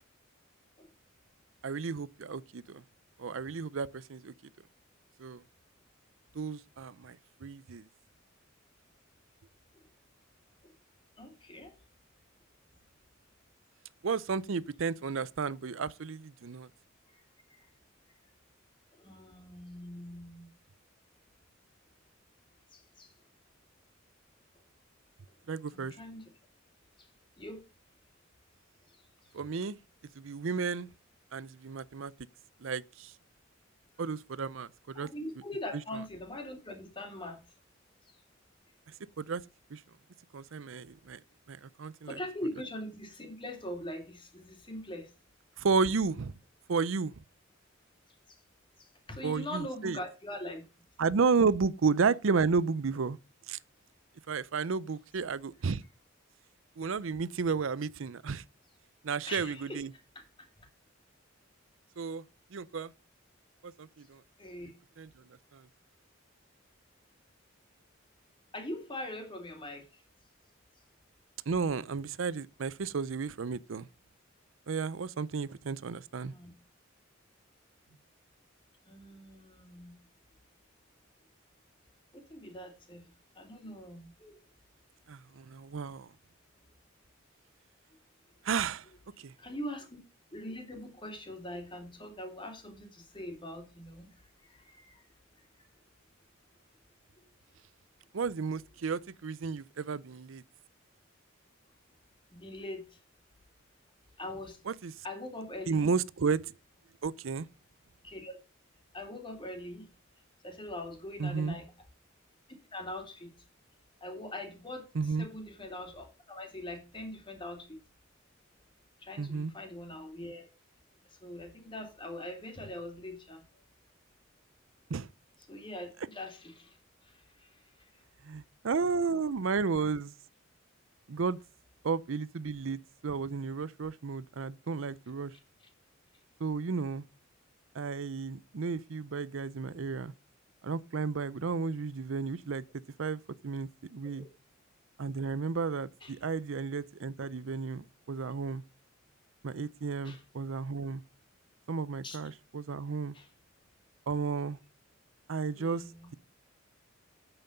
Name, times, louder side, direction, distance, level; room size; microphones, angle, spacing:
voice 1, 1.6-2.8 3.2-4.3 5.2-5.4 6.3-7.8 14.0-16.7 25.5-25.9 29.3-29.8 30.2-30.9 31.3-32.1 32.6-33.1 34.0-35.1 39.2-39.4 39.7-39.8 40.3-41.2 41.5-42.1 45.6-46.3 46.7-47.1 49.2-50.0 51.0-53.2 53.5-53.6 54.3-55.8 56.8-58.4 59.0-59.9 62.0-62.2 62.5-62.9 63.6-64.2 65.0-65.1 65.5-65.7 71.5-73.9 74.7-76.3 85.1-86.1 88.4-88.9 89.2-89.3 98.1-100.4 104.7-104.9 105.7-106.5 107.0-107.5 111.2-111.6 114.9-115.3 119.2-119.5 124.9-125.1 128.2-130.1 131.1-131.4 131.8-135.3 136.4-137.0 137.7-140.1 140.6-142.6 143.0-144.3 145.0-148.6 149.4-151.0 151.7-153.1 154.1-154.6 155.3-156.2, right 5 dB, 70° right, 0.5 m, -32 dB
voice 2, 11.2-11.7 17.1-17.2 17.5-17.7 18.9-20.5 22.7-23.1 25.7-26.2 27.0-27.1 27.4-27.6 34.9-37.4 38.1-38.2 42.0-45.1 48.8-50.6 59.3-59.8 60.1-60.7 64.4-64.7 68.5-70.0 76.3-76.5 78.8-80.0 82.1-83.1 83.3-84.4 89.4-90.0 90.3-94.1 94.4-95.0 102.3-103.0 104.2-104.6 105.0-105.9 108.0-108.4 108.9-109.9 110.4-111.7 112.7-113.3 114.0-117.8 119.0-120.5 121.1-123.4 125.5-127.8 144.2-144.3 146.0-146.1 150.0-150.2 152.0-152.2 153.1-153.3 155.5-156.1, left 1 dB, 25° left, 3.3 m, -42 dB
9.1 x 8.0 x 6.6 m
head